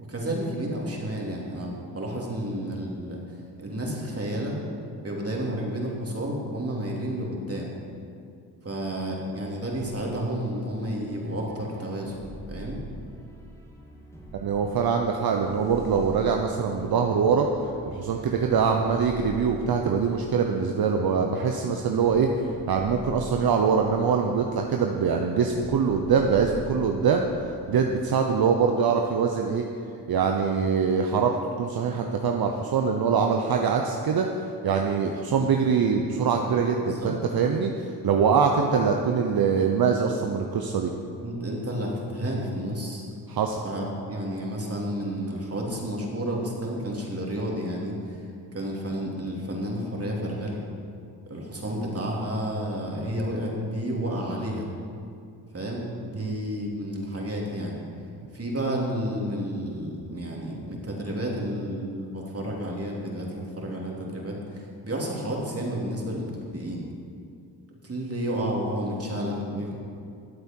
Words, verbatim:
وكذلك اليمين أو الشمال، يعني أنا بالاحظ إن ال الناس الخيّالة بيبقوا دايمًا راكبين الحصان وهُم مايلين لقدّام، فيعني ده بيساعدهم إن هُم يبقوا أكتر توازن، فاهم؟ يعني هو فعلًا عندك حق، لإن هو برضه لو راجع مثلًا بضهره ورا، الحصان كده، كده عمّال يجري بيه وبتاع، هتبقى دي مشكلة بالنسبة له. ب باحس مثلًا اللي هو إيه، يعني ممكن أصلًا يقع لورا، إنما هو لمّا بيطلع كده ب يعني بجسمه كله قدّام، بعزمه كله قدّام، ديّة بتساعده اللي هو برضه يعرف يوازن إيه، يعني حركته تكون صحيحة أنت فاهم مع الحصان، لإن هو لو عمل حاجة عكس كده، يعني الحصان بيجري بسرعة كبيرة جدًا، فأنت فاهمني؟ لو وقعت أنت اللي هتكون ال المأذي أصلًا من القصة دي. أنت أنت اللي هتتهان في النُص. حصل. فيعني مثلًا من الحوادث المشهورة، بس ده ما كانش لرياضي يعني، كان الفن الفنانة حورية فرغلي، الحصان بتاعها هي وقعت بيه ووقع عليها، فاهم؟ دي من الحاجات يعني. في بقى ال من ال يعني من التدريبات اللي باتفرّج عليها، الفيديوهات اللي باتفرّج عليها التدريبات، بيحصل حوادث ياما بالنسبة للمبتدئين، اللي يُقع وهو متشعلق و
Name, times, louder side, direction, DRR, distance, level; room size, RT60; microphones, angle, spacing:
voice 1, 0.0-3.2 3.6-4.6 5.0-7.7 8.6-12.2 12.5-12.8 36.8-37.2 41.2-43.0 43.6-48.3 48.5-50.6 51.2-54.7 55.5-57.8 58.3-66.8 67.8-69.8, equal, 30° right, -2 dB, 3.0 m, -31 dB
sound 1, 9.7-27.9, right 1 dB, 5° left, 2.5 m, -44 dB
voice 2, 14.4-22.3 22.7-27.3 27.7-29.6 30.1-34.3 34.6-40.9 43.3-43.6 56.2-56.3, right 6 dB, 55° right, 3 dB, 0.9 m, -23 dB
14.5 x 8.0 x 4.6 m, 2.4 s
supercardioid pair, 55°, 45 cm